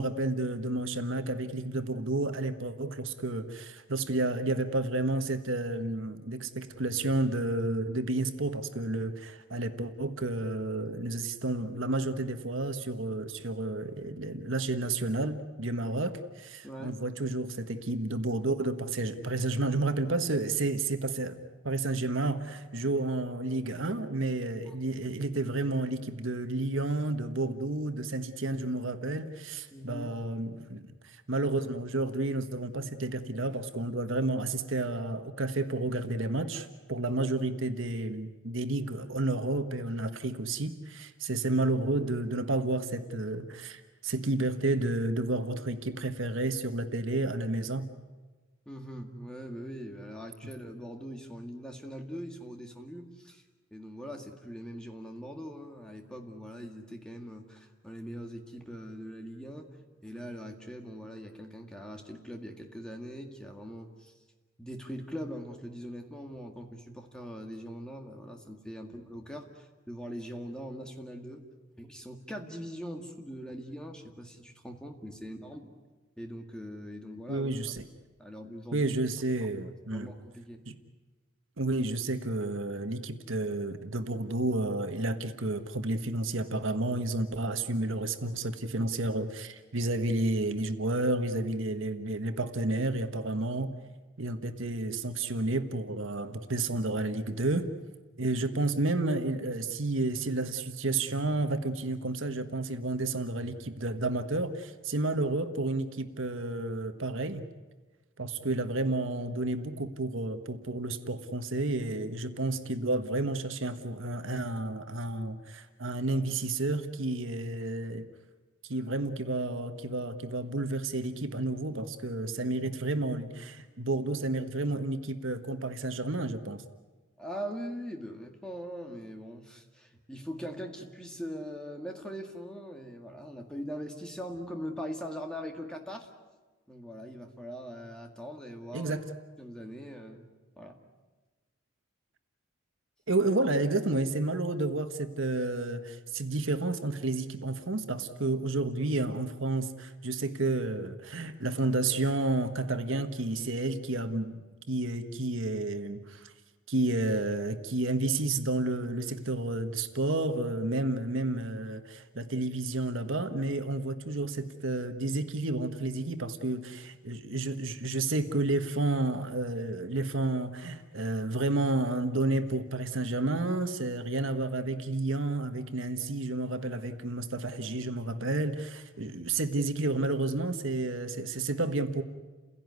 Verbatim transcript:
me rappelle de, de mon chamac avec l'équipe de Bordeaux à l'époque, lorsque, lorsqu'il y a, il y avait pas vraiment cette euh, spéculation de, de beIN Sport, parce que le, à l'époque, euh, nous assistons la majorité des fois sur, euh, sur euh, la chaîne nationale du Maroc. On Ouais. voit toujours cette équipe de Bordeaux, de Paris Saint- Paris Saint-Germain. Je me rappelle pas, ce- c'est c'est passé. Paris Saint-Germain joue en Ligue un, mais euh, il, il était vraiment l'équipe de Lyon, de Bordeaux, de Saint-Étienne, je me rappelle. Mhm. Bah, malheureusement, aujourd'hui, nous n'avons pas cette liberté-là parce qu'on doit vraiment assister à- au café pour regarder les matchs. Pour la majorité des, des ligues en Europe et en Afrique aussi, c'est c'est malheureux de, de ne pas avoir cette, euh, cette liberté de, de voir votre équipe préférée sur la télé à la maison. Mhm. Ouais, bah oui, à l'heure actuelle, Bordeaux, ils sont en Ligue nationale deux, ils sont redescendus. Et donc voilà, c'est plus les mêmes Girondins de Bordeaux, hein. À l'époque, bon voilà, ils étaient quand même euh, dans les meilleures équipes euh, de la Ligue un. Et là, à l'heure actuelle, bon voilà, il y a quelqu'un qui a racheté le club il y a quelques années, qui a vraiment détruit le club, hein, qu'on se le dise honnêtement. Moi, en tant que supporter euh, des Girondins, bah, voilà, ça me fait un peu mal au cœur de voir les Girondins en National deux, et qui sont quatre divisions en dessous de la Ligue un. Je sais pas si tu te rends compte, mais c'est énorme. Et donc, euh, et donc Oui, voilà, oui, je sais. à l'heure Oui, d'aujourd'hui, je sais. c'est vraiment Hmm. compliqué. Oui, je sais que l'équipe de, de Bordeaux, euh, il a quelques problèmes financiers apparemment. Ils n'ont pas assumé leurs responsabilités financières euh, vis-à-vis les, les joueurs, vis-à-vis les, les, les les partenaires. Et apparemment, ils ont été sanctionnés pour, euh, pour descendre à la Ligue deux. Et je pense même, euh, si, si la situation va continuer comme ça, je pense qu'ils vont descendre à l'équipe d'a- d'amateurs. C'est malheureux pour une équipe euh, pareille parce qu'il a vraiment donné beaucoup pour, euh, pour, pour le sport français et je pense qu'il doit vraiment chercher un, fo- un, un, un, un investisseur qui est, qui est vraiment qui va, qui va, qui va bouleverser l'équipe à nouveau parce que ça mérite vraiment, Bordeaux, ça mérite vraiment une équipe euh, comme Paris Saint-Germain, je pense. Ah oui, oui, bah, honnêtement, hein, mais bon, il faut quelqu'un qui puisse euh, mettre les fonds. Et voilà, on n'a pas eu d'investisseurs, nous, comme le Paris Saint-Germain avec le Qatar. Donc voilà, il va falloir euh, attendre et voir euh, Exact. les prochaines années. Euh, voilà. Et ouais, voilà, exactement. Et c'est malheureux de voir cette, euh, cette différence entre les équipes en France parce qu'aujourd'hui, euh, en France, je sais que la fondation qatarienne, qui, c'est elle qui a, qui, euh, qui, est qui, euh, qui investissent dans le, le secteur euh, de sport, euh, même, même euh, la télévision là-bas, mais on voit toujours cette euh, déséquilibre entre les équipes parce que je, je, je sais que les fonds, euh, les fonds euh, vraiment donnés pour Paris Saint-Germain, c'est rien à voir avec Lyon, avec Nancy, je me rappelle avec Mostafa Hadji, je me rappelle. Cet déséquilibre, malheureusement, c'est, c'est, c'est c'est pas bien pour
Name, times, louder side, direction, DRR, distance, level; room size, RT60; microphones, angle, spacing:
voice 1, 0.0-21.4 21.6-47.9 77.3-77.8 78.7-80.1 81.6-93.7 94.2-97.7 98.2-107.4 108.2-118.1 118.7-126.6 138.7-139.1 143.1-156.3 156.7-182.0, right 2 dB, 75° right, 8 dB, 1.4 m, -31 dB
voice 2, 16.6-17.0 24.7-24.8 29.7-30.1 48.7-53.4 53.7-59.8 60.0-64.1 64.6-71.5 71.8-75.7 76.2-77.5 78.2-78.9 79.9-80.6 127.2-136.1 136.7-138.9 139.4-140.3 140.6-140.8, equal, 5° left, 3 dB, 2.0 m, -41 dB
30.0 x 16.5 x 9.5 m, 1.3 s
head